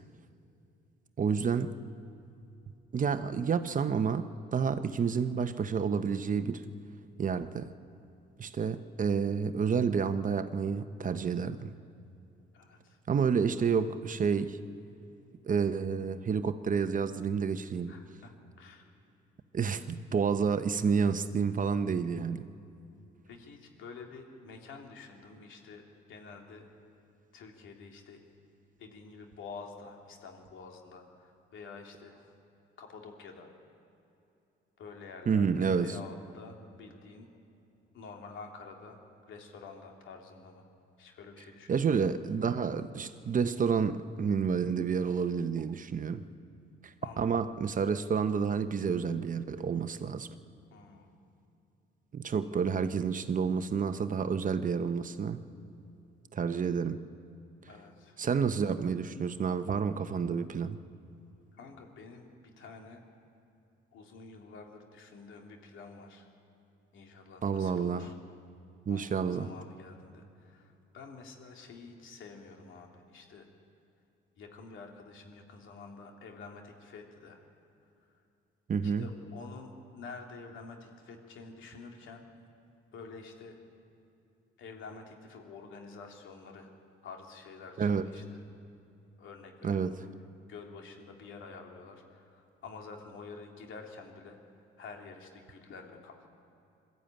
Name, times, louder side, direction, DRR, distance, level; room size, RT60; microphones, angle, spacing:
voice 1, 1.2-1.7 2.9-6.6 7.2-7.7 8.4-11.7 13.1-14.6 15.4-17.9 19.5-22.5 35.3-36.0 41.7-46.3 46.8-50.3 52.1-55.4 56.3-57.0 58.2-60.8 67.4-68.1 68.9-69.5 78.7-79.1 87.8-88.1 89.6-90.0, right 6 dB, 40° right, 11 dB, 0.9 m, -29 dB
voice 2, 12.5-13.0 17.9-18.9 23.3-25.8 26.1-26.6 27.3-28.2 28.8-32.3 32.8-33.5 34.8-37.3 37.9-39.0 39.3-40.7 41.0-41.9 47.0-47.3 50.7-51.2 57.7-58.2 61.5-63.0 63.9-66.3 66.9-68.2 68.9-73.5 74.4-77.4 78.8-82.3 82.9-83.6 84.6-86.7 87.0-88.4 89.2-90.1 90.5-94.4 94.8-96.3, left 4 dB, 75° left, 2 dB, 2.7 m, -49 dB
21.5 x 14.0 x 9.0 m, 2.8 s
cardioid pair, 90°, 20 cm